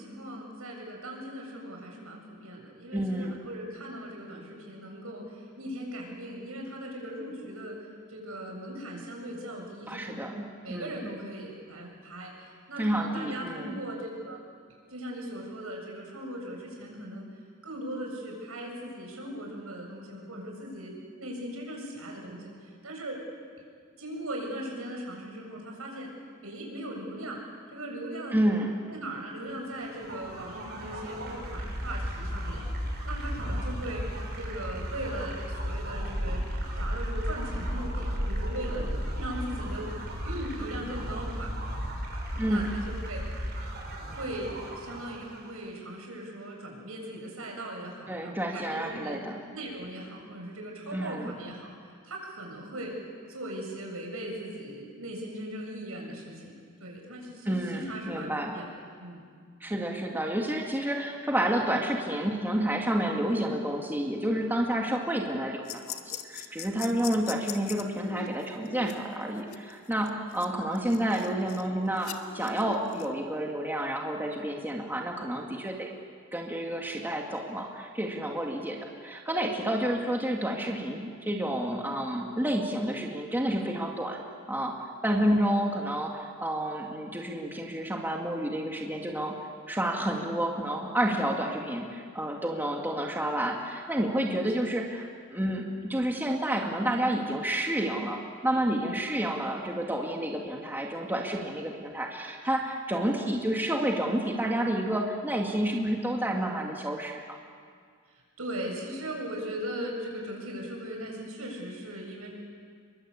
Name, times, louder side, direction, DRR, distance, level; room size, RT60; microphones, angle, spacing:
voice 1, 0.0-7.7 8.1-10.2 10.6-14.5 14.9-17.3 17.6-23.2 24.0-26.1 26.4-27.4 27.7-28.4 28.9-32.6 33.0-34.0 34.3-38.9 39.2-39.9 40.2-41.5 42.4-43.5 44.1-49.2 49.5-51.7 52.0-52.9 53.3-56.5 56.8-58.6 59.0-59.3 94.1-94.5 108.1-112.3, right 1 dB, 75° right, 0 dB, 7.4 m, -39 dB
voice 2, 2.9-3.4 9.9-11.1 12.8-13.8 28.3-28.8 42.4-42.7 48.1-49.4 50.9-51.3 57.5-58.5 59.6-75.9 76.3-84.2 84.5-84.7 85.0-89.3 89.7-95.1 95.3-107.4, right 1 dB, 10° right, 0 dB, 2.2 m, -30 dB
sound 1, 29.8-45.5, equal, 50° right, 6.5 m, -34 dB
Back and Forth (Plunking and Shaker), 65.6-73.1, left 7 dB, 70° left, 1.6 m, -41 dB
29.5 x 22.5 x 8.5 m, 2.1 s
head